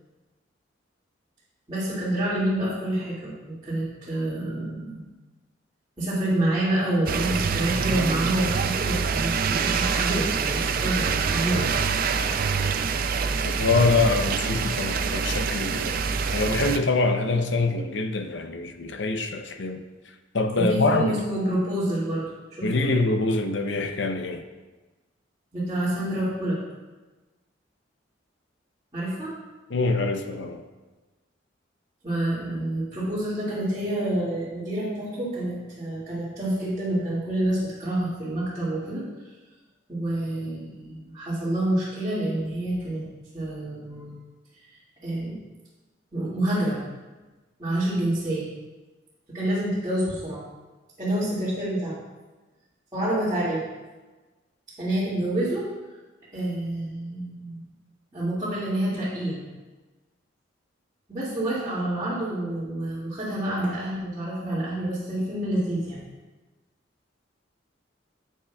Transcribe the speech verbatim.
بس وكان دراعه اليمين بقى في كل حاجة، وكانت آآ سافرت معاه بقى وقضّت ذكريات حلوة معاه آه، لأ أنا باشوفه طبعًا بشكل أنا باحب طبعًا آدم ساندلر جدًا، يعني مش بيخيّش في أفلامه. طب وليه فيلم مارفل اسمه proposal برضه، قولي شُفته؟ لي proposal ده بيحكي عن إيه؟ بتاع ساندرا بولوك. عارفها؟ إمم، عارفها آه. آآ proposal ده كانت هي المديرة بتاعته كانت كانت tough جدًا وكان كل الناس بتكرهها في المكتب وكده، وحصل لها مشكلة لإن هي كانت آمم، آآ م مهاجرة، معهاش الجنسية، فكان لازم تتجوّز بسرعة، كان هو السكرتير بتاعها، فعرضت عليه إن هي تتجوّزه آآ مقابل إن هي ترقّيه. بس ووافق على العرض و و وخدها بقى عند أهله واتعرّفت على أهله، بس الفيلم لذيذ يعني.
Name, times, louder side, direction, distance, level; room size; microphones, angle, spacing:
voice 1, 1.7-5.1 6.0-11.7 20.5-22.3 22.6-22.9 25.5-26.6 28.9-29.3 32.0-39.0 39.9-43.1 43.3-44.1 44.6-45.4 46.1-46.8 47.6-48.5 49.3-50.4 51.0-52.0 52.9-53.7 54.8-55.7 56.3-57.6 58.1-59.4 61.1-66.0, right 1 dB, 25° right, 2.2 m, -28 dB
sound 1, 7.1-16.8, right 5 dB, 50° right, 0.4 m, -25 dB
voice 2, 13.4-16.0 16.3-19.8 20.3-21.2 22.6-24.4 29.7-30.6, left 3 dB, 70° left, 0.7 m, -25 dB
9.9 x 8.5 x 2.3 m
head